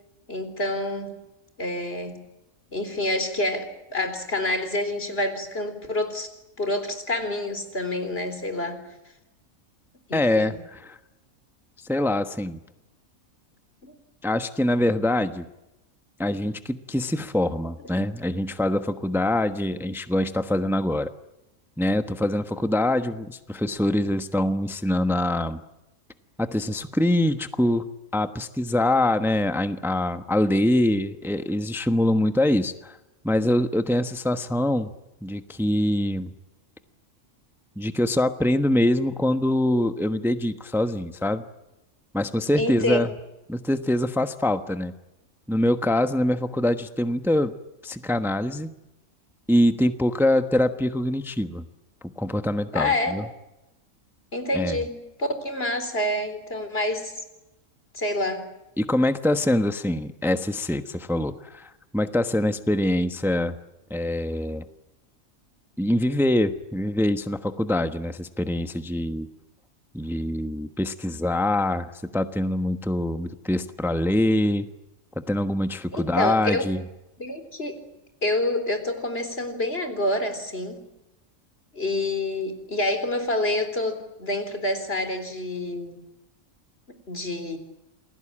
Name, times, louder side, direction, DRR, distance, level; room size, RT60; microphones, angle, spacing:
voice 1, 0.3-1.2 1.6-2.1 2.7-6.3 6.6-8.8 10.1-10.5 13.8-13.9 42.6-43.1 52.7-53.1 54.3-57.2 57.9-58.5 75.9-76.7 77.2-77.8 78.2-80.8 81.7-86.0 86.9-87.6, left 1 dB, 50° left, 8 dB, 4.2 m, -27 dB
voice 2, 10.1-11.0 11.9-12.6 14.2-15.5 16.2-21.1 21.8-25.6 26.4-27.9 28.1-33.0 33.2-34.9 35.2-36.3 37.8-41.4 42.1-43.1 43.5-44.9 45.5-47.5 47.8-48.7 49.5-51.6 52.2-53.2 54.5-54.8 58.8-63.6 63.9-64.6 65.8-69.3 69.9-74.7 75.3-76.8, left 1 dB, ahead, 8 dB, 1.0 m, -24 dB
29.0 x 20.5 x 8.7 m, 0.95 s
omnidirectional pair, 1.4 m